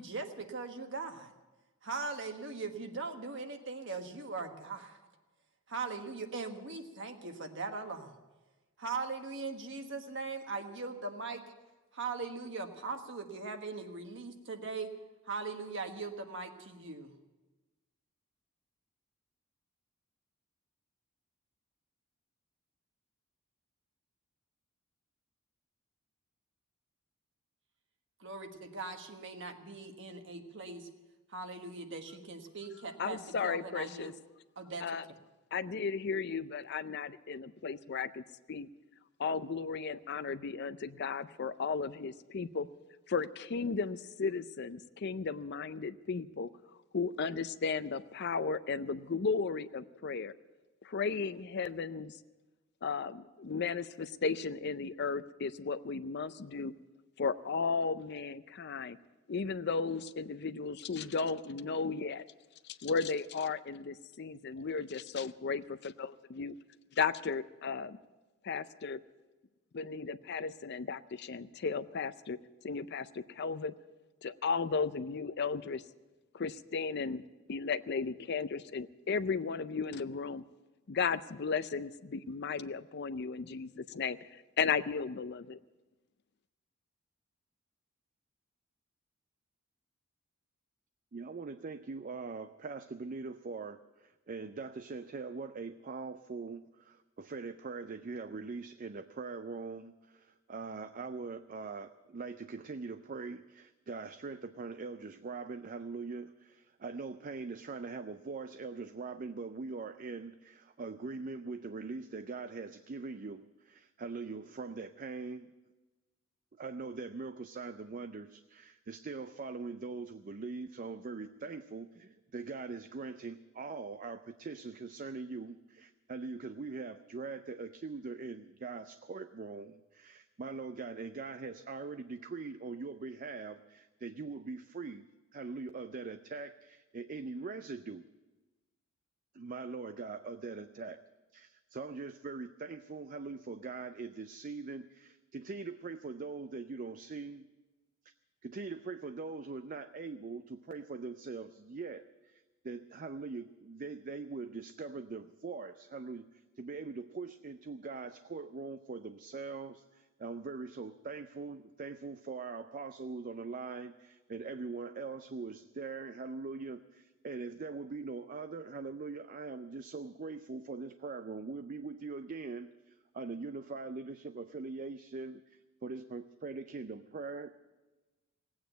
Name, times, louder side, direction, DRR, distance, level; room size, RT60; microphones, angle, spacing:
voice 1, 0.0-1.3 1.8-5.0 5.7-8.1 8.8-11.4 11.9-14.9 15.2-17.1 28.2-30.9 31.3-34.1 34.6-35.0, right 4 dB, 60° right, 5 dB, 1.5 m, -40 dB
voice 2, 33.0-34.1 34.8-35.1 35.5-38.2 38.5-38.7 39.2-42.7 43.1-46.5 46.9-50.3 50.8-52.1 52.8-56.7 57.2-59.0 59.3-62.2 62.6-66.5 67.0-68.0 68.4-69.0 69.7-72.4 72.6-73.7 74.2-75.8 76.3-77.2 77.5-80.4 80.9-85.6, left 5 dB, 55° left, 14 dB, 0.5 m, -35 dB
voice 3, 91.1-115.5 116.5-135.1 135.3-138.0 139.3-141.0 141.3-147.5 148.4-156.3 156.6-177.5, right 4 dB, 40° right, 10 dB, 0.4 m, -42 dB
18.0 x 8.7 x 9.1 m, 1.2 s
head